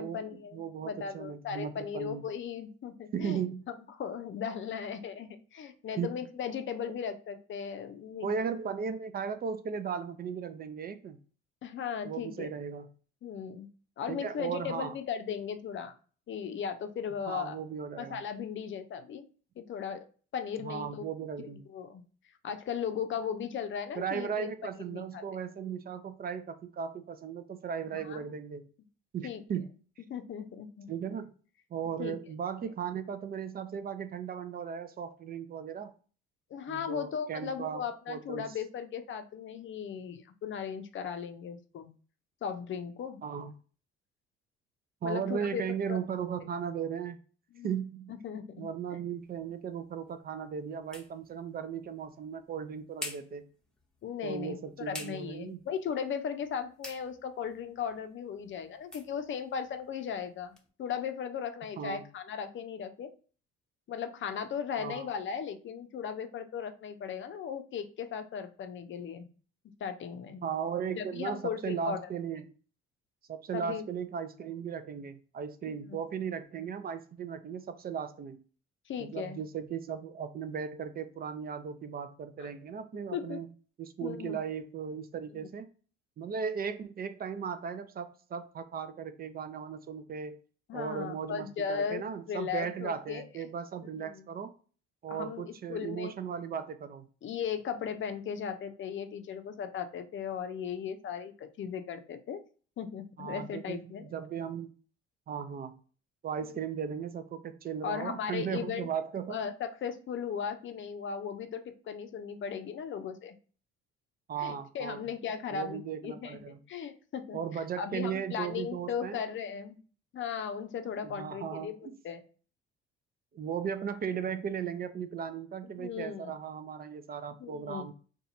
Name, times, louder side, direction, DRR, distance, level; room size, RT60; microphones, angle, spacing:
voice 1, 0.0-3.4 4.0-8.3 11.6-12.5 13.2-13.7 14.0-15.9 16.3-17.6 18.0-19.2 19.6-20.1 20.3-21.1 21.4-22.0 22.4-24.5 24.9-25.2 27.9-28.3 29.2-29.4 30.1-30.9 32.0-32.2 36.5-41.9 42.4-43.2 45.0-46.0 47.5-47.7 48.1-48.6 54.0-54.6 54.9-63.1 63.9-69.3 69.8-70.4 71.0-72.0 73.5-73.8 75.7-76.0 78.9-79.4 82.4-82.5 83.1-83.4 84.0-84.3 85.3-85.5 90.7-93.5 94.1-94.2 95.1-96.1 97.2-102.4 102.8-104.1 106.4-106.5 107.8-108.9 109.3-113.3 114.4-117.4 117.8-119.8 120.1-122.2 125.8-126.3 127.4-127.8, left 7 dB, 40° left, 9 dB, 0.6 m, -37 dB
voice 2, 0.5-2.2 3.1-3.6 6.0-6.1 8.2-11.2 12.0-12.9 14.1-14.9 17.3-18.2 20.6-21.6 24.0-28.6 29.1-29.7 30.9-31.3 31.7-35.9 36.7-38.5 43.2-43.5 45.0-47.2 47.6-48.1 48.6-53.4 54.2-55.6 61.8-62.0 64.8-65.1 70.4-72.5 73.3-78.4 79.0-83.5 83.8-85.7 86.2-90.4 90.7-94.5 95.0-97.1 103.2-104.7 105.3-105.8 106.2-109.4 114.3-115.1 115.5-116.6 117.3-119.2 121.0-121.9 123.3-127.9, right 7 dB, 30° right, 11 dB, 0.4 m, -36 dB
Finger Clap, 49.2-60.7, left 1 dB, ahead, 0.8 m, -50 dB
2.7 x 2.3 x 2.6 m, 0.40 s
hypercardioid pair, 55°, 30 cm